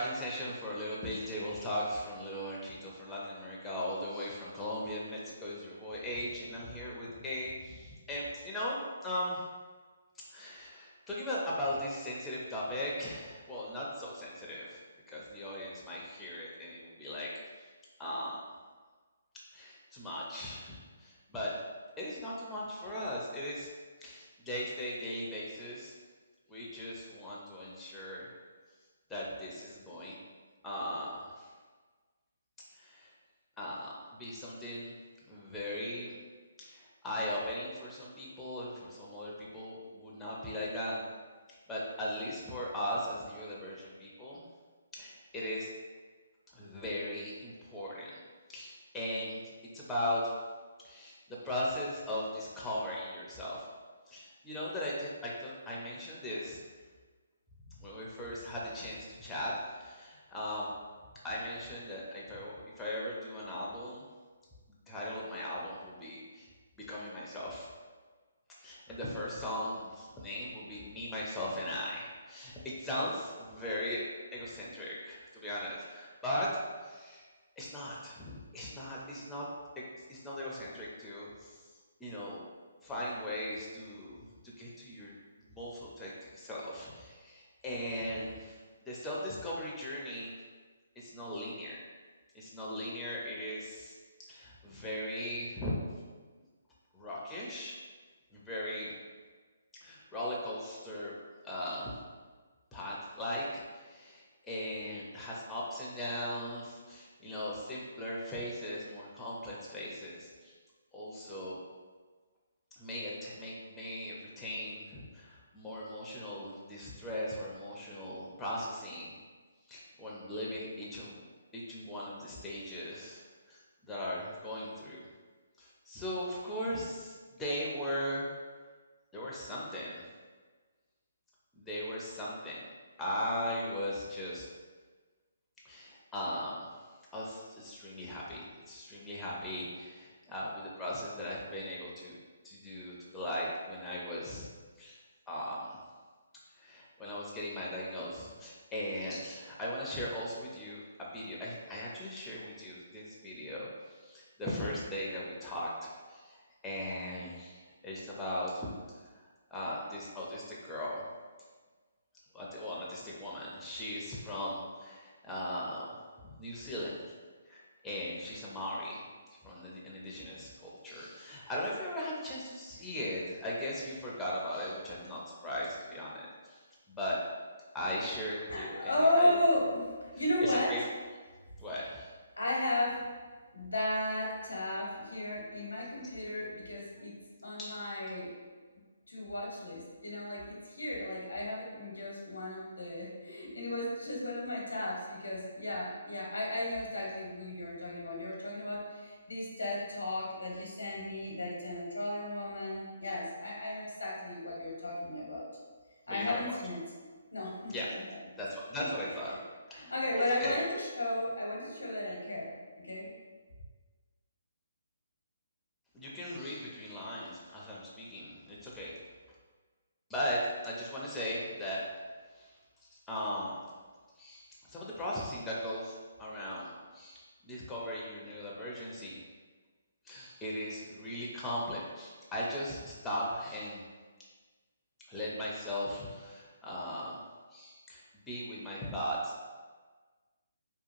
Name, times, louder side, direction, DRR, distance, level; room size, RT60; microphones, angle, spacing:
voice 1, 0.0-9.4 10.2-14.8 15.1-17.7 18.0-18.4 19.5-21.5 22.0-23.7 24.0-25.9 26.5-28.3 29.1-30.2 30.6-31.5 32.7-33.1 33.6-34.9 35.3-36.2 36.6-41.0 41.7-44.4 44.9-45.7 46.5-48.2 48.5-49.4 49.7-50.3 50.8-51.2 51.4-53.7 54.1-56.6 57.8-60.7 61.2-64.0 64.9-66.5 66.8-67.7 68.6-76.5 76.8-77.2 77.6-79.5 79.8-81.7 82.0-82.4 82.8-85.2 85.5-90.3 91.0-91.8 92.3-93.9 94.3-95.8 96.9-97.8 98.3-98.9 99.8-101.1 101.4-102.0 102.7-110.5 110.9-111.6 112.7-119.1 119.7-121.3 121.5-123.2 123.5-125.1 125.6-128.3 129.1-130.0 131.6-132.7 133.0-134.5 135.6-136.7 137.1-142.2 142.4-144.5 144.8-145.0 145.3-145.8 146.5-161.0 162.3-167.2 167.5-169.0 169.3-176.6 176.9-177.2 177.7-179.3 180.4-180.8 181.6-182.1 187.6-187.9 206.1-206.6 207.7-207.9 208.4-209.4 209.7-210.6 215.9-219.0 220.1-221.9 222.3-222.6 222.9-223.6 224.2-229.2 230.0-233.8 235.1-237.2 237.5-239.3, left 1 dB, 10° left, -5 dB, 0.4 m, -38 dB
voice 2, 178.5-180.7 182.4-183.0 183.5-187.1 187.4-188.3 189.1-205.5 206.1-206.8 207.3-208.0 209.8-212.5 212.8-213.1, left 1 dB, 90° left, -3 dB, 0.8 m, -34 dB
2.8 x 2.3 x 2.5 m, 1.4 s
hypercardioid pair, 145°, 0 cm